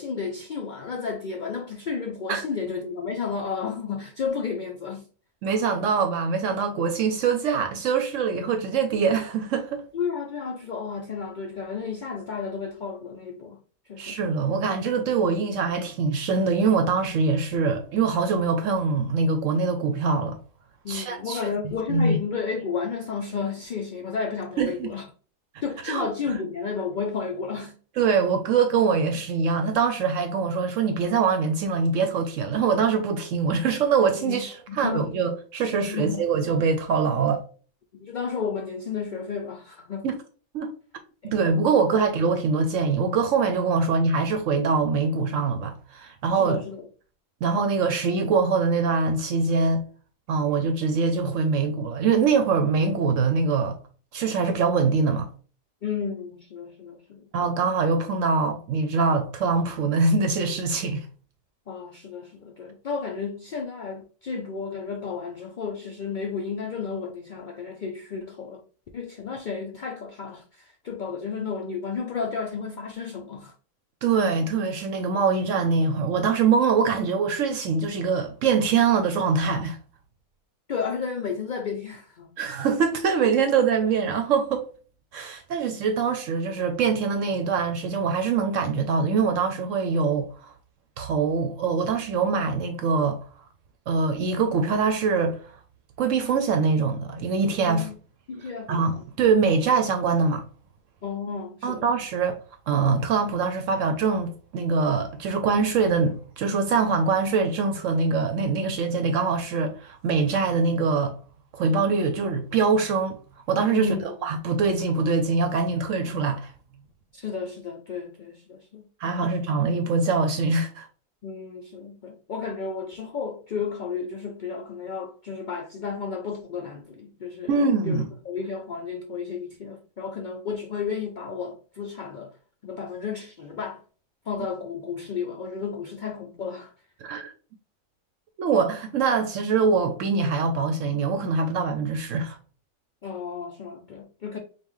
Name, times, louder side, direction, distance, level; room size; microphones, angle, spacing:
voice 1, 0.0-5.1 9.9-13.6 13.9-14.2 20.8-25.1 25.6-27.8 34.2-35.1 35.7-36.2 37.9-40.1 41.2-41.3 41.7-41.8 46.3-46.8 55.8-57.6 61.7-68.6 68.9-73.5 80.7-82.3 97.6-98.0 98.3-98.8 101.0-101.9 113.7-114.3 117.1-119.3 121.2-127.6 127.9-128.0 128.2-132.3 132.6-133.8 134.3-136.7 143.0-144.4, left 6 dB, 75° left, 0.4 m, -32 dB
voice 2, 5.4-9.8 14.0-20.4 20.9-21.4 21.9-22.2 24.6-24.9 25.8-26.1 28.0-37.4 40.0-40.1 40.5-40.7 41.2-46.6 47.4-49.8 50.3-53.8 54.1-55.3 57.3-61.1 74.0-79.8 82.4-84.6 85.1-90.5 91.0-93.2 93.9-95.4 96.0-97.9 98.7-100.4 101.6-102.4 102.7-111.1 111.5-113.2 113.5-113.9 114.2-116.5 119.0-120.9 127.5-128.1 137.0-137.3 138.4-142.4, right 5 dB, 70° right, 0.9 m, -23 dB
5.4 x 2.4 x 3.1 m
omnidirectional pair, 1.5 m